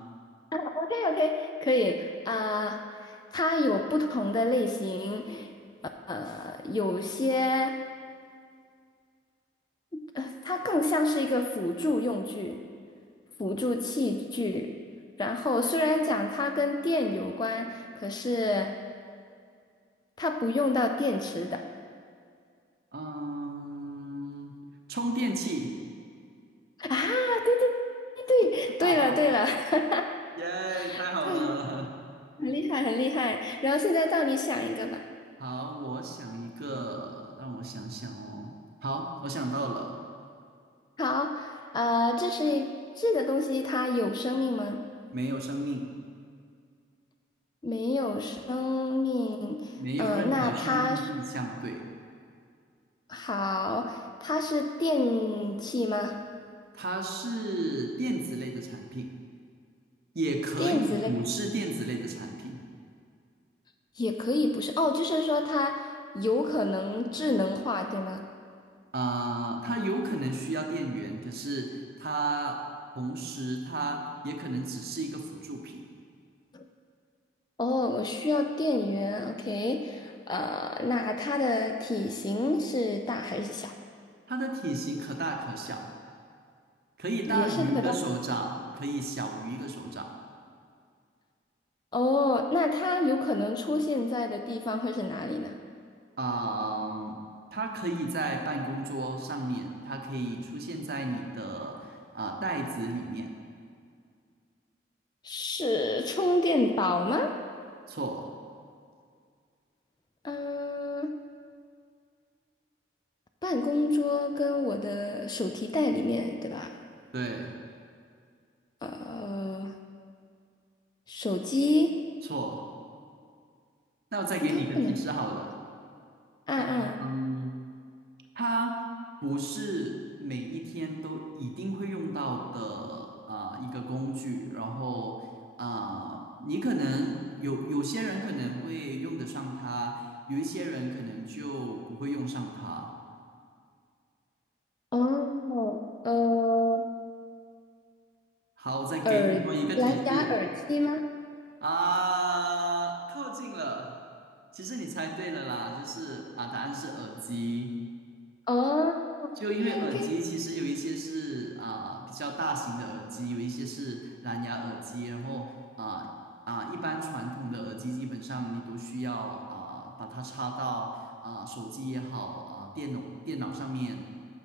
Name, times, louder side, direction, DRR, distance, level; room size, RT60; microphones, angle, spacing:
voice 1, 0.5-5.5 6.1-7.7 9.9-12.6 13.4-14.7 15.2-18.7 20.2-21.6 26.8-27.7 28.2-30.1 30.7-31.5 32.4-35.0 41.0-42.7 42.9-44.8 47.6-51.1 53.1-56.2 60.6-61.1 64.0-65.9 66.1-68.2 76.5-76.6 77.6-83.7 87.3-87.9 91.9-95.6 105.2-107.3 110.2-111.1 113.4-116.8 118.8-119.7 121.1-122.0 124.4-124.9 126.5-127.0 144.9-145.8 146.0-146.9 149.0-149.4 149.8-151.1 158.5-158.9 159.2-159.3 159.6-160.1, left 2 dB, 25° left, 6 dB, 0.4 m, -28 dB
voice 2, 22.9-24.6 24.9-25.7 28.8-29.2 30.4-31.9 35.4-38.5 38.8-39.9 45.1-45.9 49.8-51.8 56.7-59.1 60.1-62.6 68.9-72.6 72.9-75.9 84.3-85.9 87.0-90.1 96.2-97.2 97.5-103.3 107.9-108.3 117.1-117.5 122.2-122.6 124.1-125.5 126.5-127.6 128.3-128.8 129.2-135.3 135.6-142.9 148.6-150.3 151.6-153.9 154.5-157.7 159.4-165.5 165.8-166.1 166.5-174.2, right 2 dB, 55° right, 4 dB, 0.8 m, -33 dB
9.1 x 6.5 x 4.6 m, 2.2 s
head